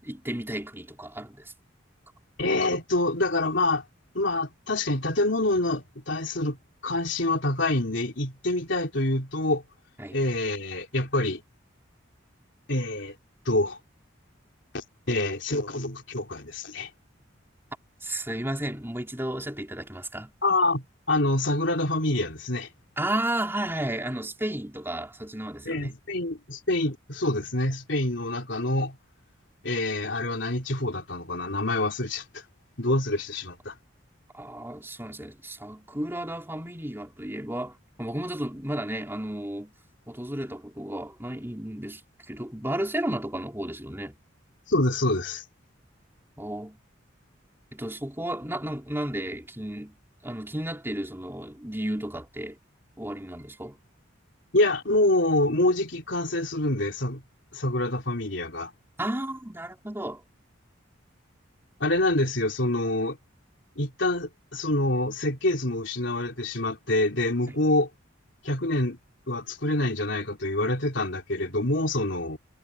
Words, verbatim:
行ってみたい国とかあるんですえーと、だからまあ、まあ、確かに建物に対する関心は高いんで、行ってみたいというと、か？はい。えーやっぱり、えーっと、えー、聖家族教会ですね。すいません。もう一度おっしゃっていただけますか？ああ、あの、サグラダ・ファミリアですね。ああー、はいはい。あの、スペインとか、そっちの方ですよえーね。スペイン、スペイン、そうですね。スペインの中の、えーあれは何地方だったのかな、名前忘れちゃった。どう忘れしてしまった。ああ、そうなんですね。サグラダ・ファミリアといえば、僕もちょっとまだね、あの訪れたことがないんですけど、バルセロナとかの方ですよね。そうです、そうです。ああ、えっと、そこは、な、な、なんで気に、あの、気になっているその理由とかって終わりなんですか？いや、もう、もうじき完成するんで、サ、サグラダ・ファミリアが。ああー、なるほど。あれなんですよ、その、一旦、その、設計図も失われてしまって、で、向はい。こうひゃくねんは作れないんじゃないかと言われてたんだけれども、その、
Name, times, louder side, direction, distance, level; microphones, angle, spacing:
voice 1, 0.0-1.5 10.0-10.2 18.0-20.3 23.0-25.9 34.3-39.7 40.1-42.0 42.3-44.1 46.4-46.8 47.7-49.9 50.2-52.6 53.0-53.8 59.0-60.2 67.5-67.6, right 1 dB, 10° right, 5.0 m, -33 dB
voice 2, 2.4-3.8 4.1-6.6 6.8-9.6 10.1-11.4 12.7-13.1 13.5-13.8 14.7-16.9 20.4-22.7 25.7-29.0 29.6-32.4 32.8-33.7 44.7-45.4 54.5-57.2 57.5-58.7 61.8-63.2 63.8-67.9 68.4-69.0 69.3-72.4, left 2 dB, 65° left, 4.1 m, -26 dB
head